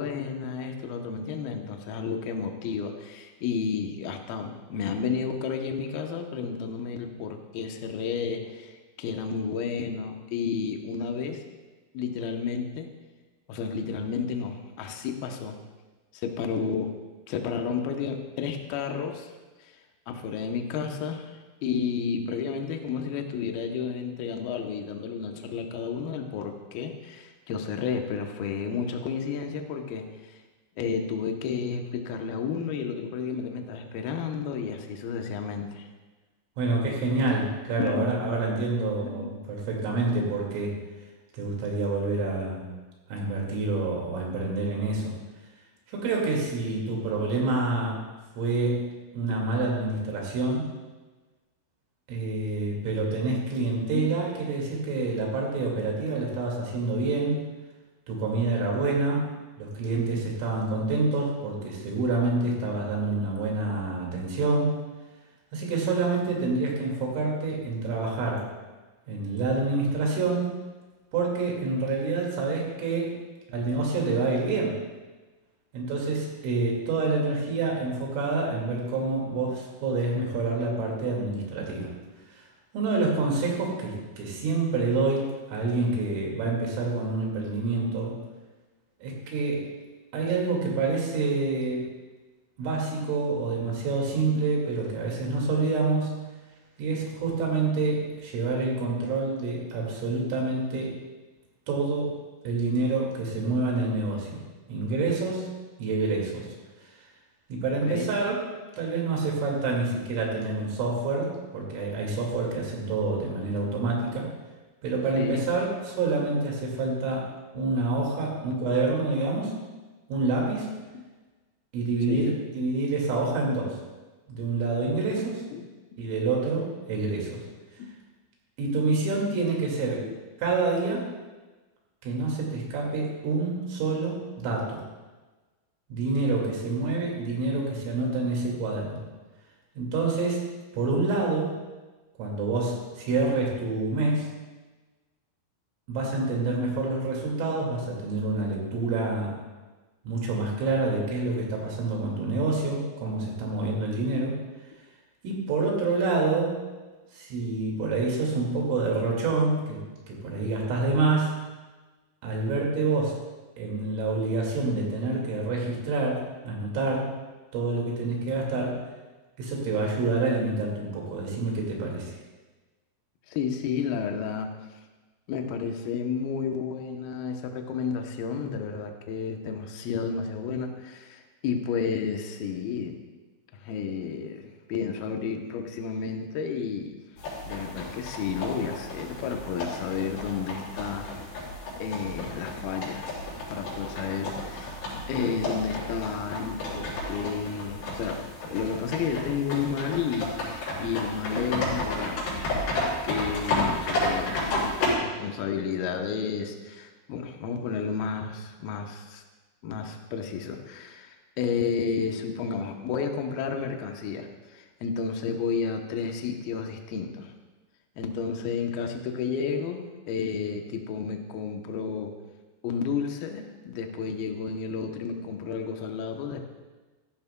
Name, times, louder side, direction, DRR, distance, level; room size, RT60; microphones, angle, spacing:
voice 1, 0.0-11.4 11.9-12.9 13.5-15.6 16.1-17.0 17.3-19.3 19.6-19.8 20.1-30.4 30.8-35.9 37.8-38.2 39.0-39.3 53.9-54.2 63.1-63.3 72.5-72.6 94.3-94.4 107.9-108.1 110.9-111.0 115.2-115.4 122.1-122.4 125.5-125.7 127.8-127.9 130.0-130.2 173.3-174.6 175.3-183.0 183.5-187.0 187.5-191.4 191.8-193.1 193.5-194.8 195.1-202.2 203.0-204.6 205.0-209.2 209.6-217.3 218.0-222.1 222.6-226.5, left 6 dB, 85° left, 4 dB, 2.1 m, -31 dB
voice 2, 36.6-40.7 41.4-42.7 43.1-45.1 45.9-48.0 48.4-48.9 49.1-50.7 52.1-57.5 58.1-64.8 65.5-68.5 69.1-70.5 71.1-73.1 73.5-74.8 75.7-81.9 82.7-88.1 89.0-89.6 90.1-91.9 92.6-96.2 96.8-100.9 101.7-102.1 102.4-104.4 104.7-105.5 105.8-106.5 107.5-108.4 108.8-114.3 114.8-117.3 117.5-119.5 120.1-120.7 121.7-123.8 124.3-125.4 126.0-127.4 128.6-130.0 130.4-131.1 132.0-134.8 135.9-139.0 139.8-140.4 140.7-141.6 142.2-144.4 145.9-149.3 150.0-154.4 155.2-156.6 157.1-161.4 162.2-163.2 163.6-167.1 167.5-168.8 169.4-172.1, right 3 dB, 85° right, -1 dB, 4.8 m, -27 dB
sound 1, 187.2-204.9, left 2 dB, 60° left, 6.5 m, -32 dB
15.5 x 13.5 x 2.2 m, 1.2 s
omnidirectional pair, 5.7 m